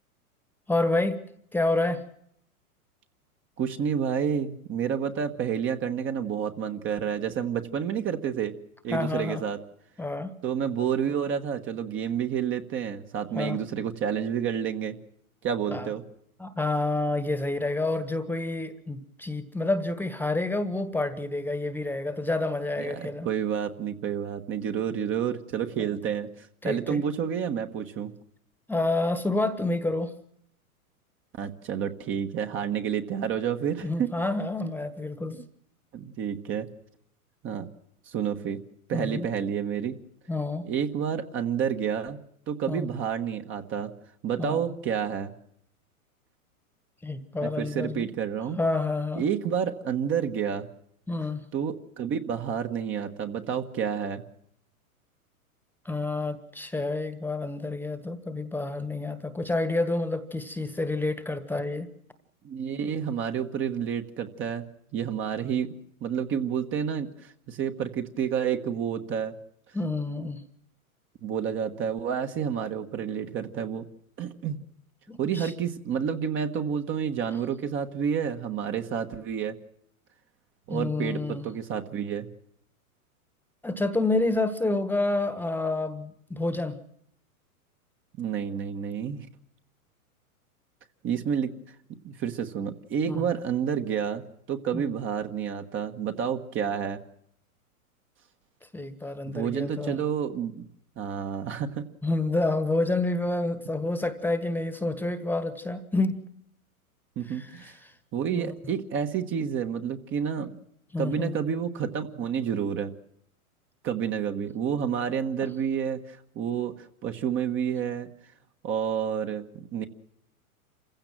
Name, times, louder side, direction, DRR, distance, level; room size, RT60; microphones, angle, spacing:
voice 1, 0.7-1.2 1.5-2.0 8.9-9.4 10.0-10.4 13.3-13.6 15.7-15.9 16.4-23.3 26.6-27.0 28.7-30.1 33.8-35.4 38.9-39.3 40.3-40.7 42.7-42.9 44.4-44.7 47.0-48.1 48.6-49.2 51.1-51.4 55.8-61.9 69.7-70.4 75.1-75.5 80.7-81.5 83.6-86.7 93.1-93.3 94.7-94.9 98.7-100.0 102.0-106.2 107.3-107.7 108.3-108.5 110.9-111.3, left 2 dB, 5° left, 12 dB, 1.5 m, -28 dB
voice 2, 3.6-8.5 8.8-9.6 10.4-15.0 15.4-16.0 22.8-28.1 31.4-34.1 35.9-36.7 37.4-37.7 38.1-38.6 38.9-40.0 40.6-42.2 42.5-43.9 44.2-45.3 47.4-48.6 49.1-50.7 51.5-54.2 62.4-64.6 64.9-65.7 66.0-69.3 71.2-73.8 74.2-74.6 75.2-79.5 80.7-82.3 88.2-89.3 91.0-91.5 92.0-97.0 99.2-100.7 101.0-101.8 107.2-107.8 108.1-110.6 111.0-112.9 113.8-116.7 117.0-118.1 118.6-119.9, right 8 dB, 25° right, 6 dB, 1.4 m, -29 dB
27.0 x 16.0 x 7.6 m, 0.73 s
hypercardioid pair, 115°, 44 cm